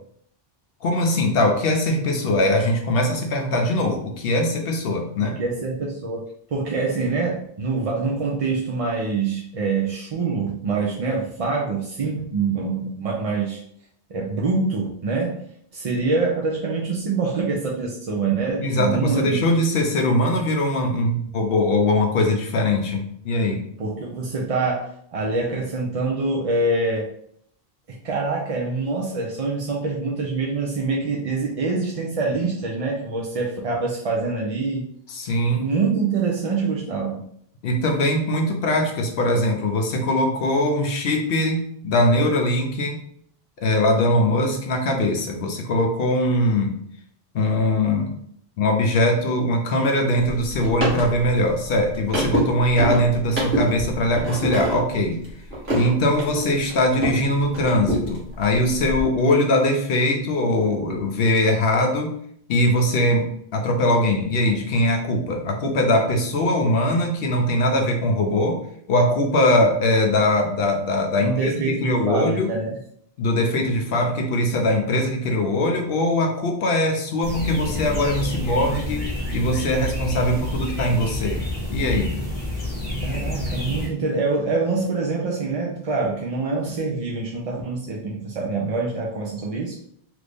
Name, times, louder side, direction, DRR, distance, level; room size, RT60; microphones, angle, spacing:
voice 1, 0.8-5.4 18.6-23.6 35.1-35.7 37.6-43.0 43.6-46.7 47.3-48.2 48.6-55.2 55.7-62.2 62.5-68.6 68.9-72.5 73.2-81.4 81.7-82.2 88.6-88.7, left 1 dB, 70° left, 3 dB, 0.8 m, -21 dB
voice 2, 5.2-6.2 6.5-13.6 14.1-15.4 15.7-19.4 23.8-27.1 28.0-34.9 35.6-37.3 71.2-72.8 83.0-89.8, right 3 dB, 50° right, -2 dB, 0.4 m, -25 dB
sound 1, 50.2-57.2 57.5-59.0, right 1 dB, 75° right, 1.5 m, -27 dB
sound 2, 77.2-83.9, left 1 dB, 10° left, 1.0 m, -28 dB
3.1 x 2.5 x 3.4 m, 0.68 s
omnidirectional pair, 1.0 m